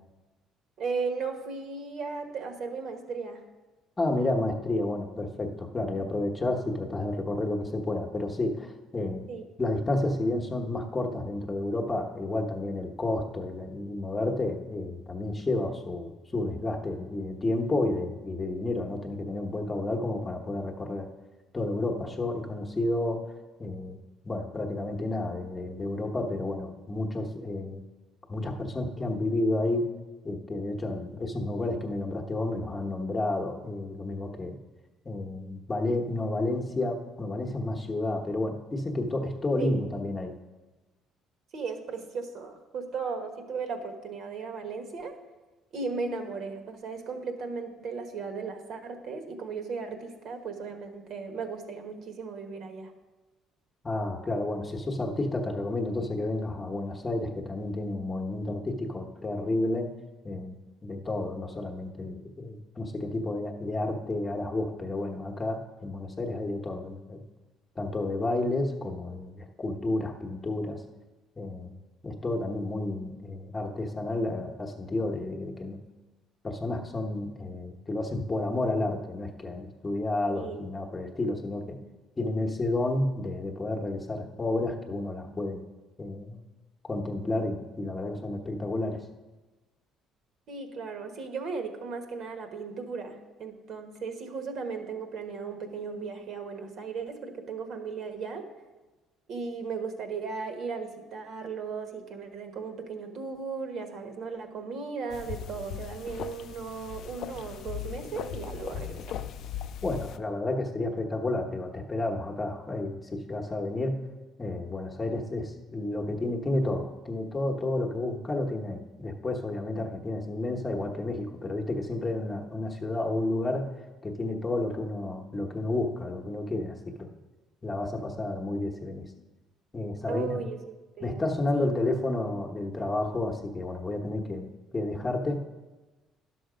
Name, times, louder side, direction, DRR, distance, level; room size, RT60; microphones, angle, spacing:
voice 1, 0.8-3.5 9.3-9.4 39.6-39.8 41.5-45.2 45.7-52.9 80.3-80.6 90.5-98.5 99.3-109.3 130.1-130.6 131.0-131.7, right 5 dB, 55° right, 6 dB, 1.3 m, -36 dB
voice 2, 4.0-9.2 9.6-21.1 21.5-23.2 23.6-24.0 24.2-27.8 28.3-29.9 30.2-34.6 35.0-40.4 53.8-59.9 60.2-67.2 67.8-70.8 71.4-71.7 72.0-75.8 76.4-81.8 82.2-85.6 86.0-86.4 86.8-89.0 109.8-114.0 114.4-123.7 124.0-127.1 127.6-129.1 129.7-130.4 131.0-134.5 134.7-135.4, left 2 dB, 20° left, 2 dB, 1.0 m, -31 dB
sound 1, 105.1-110.2, left 10 dB, 60° left, 0.4 m, -38 dB
11.0 x 6.3 x 5.0 m, 1.2 s
cardioid pair, 130°, 0 cm